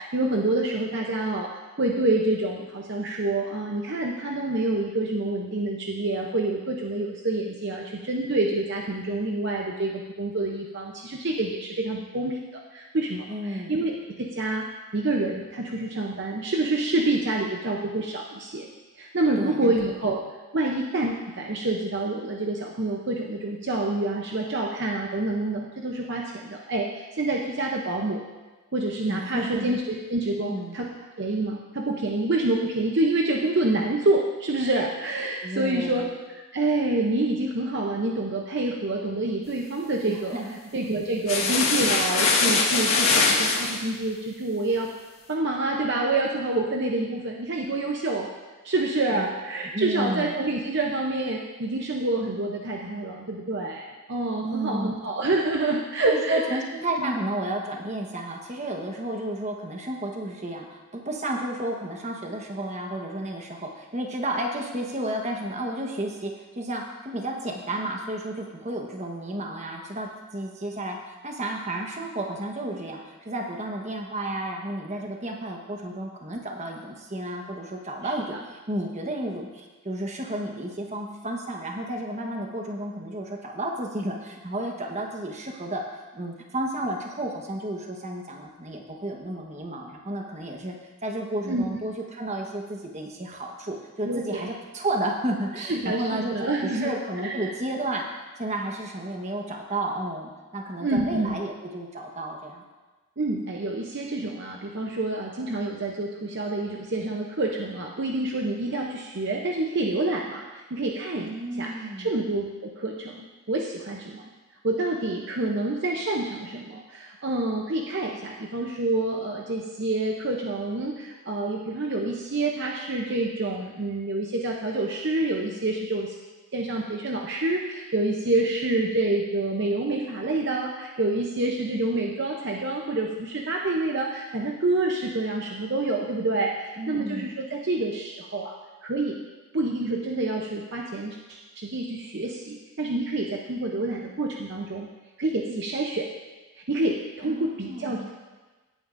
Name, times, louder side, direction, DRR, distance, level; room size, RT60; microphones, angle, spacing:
voice 1, 0.0-14.7 14.9-18.7 18.9-20.2 20.5-28.2 28.7-30.9 31.2-36.1 36.5-40.4 40.7-44.9 45.3-48.3 48.6-56.6 57.0-57.2 78.0-78.1 91.5-91.6 94.0-94.5 95.6-96.9 97.2-97.5 100.8-101.4 103.2-114.3 114.6-126.2 126.5-139.2 139.5-144.9 145.2-146.1 146.6-148.1, right 2 dB, 50° right, 0 dB, 0.7 m, -27 dB
voice 2, 13.3-13.7 19.4-19.7 20.0-20.1 29.1-29.8 30.4-30.7 35.4-36.0 40.1-40.6 40.8-41.0 41.3-41.5 49.2-49.3 49.7-50.3 54.4-54.9 56.0-90.7 91.0-98.0 98.4-102.6 111.1-112.1 136.8-137.4 147.2-148.1, right 1 dB, 30° right, 1 dB, 1.2 m, -32 dB
sound 1, 41.3-43.8, left 4 dB, 70° left, 1.7 m, -22 dB
17.5 x 8.9 x 2.6 m, 1.2 s
head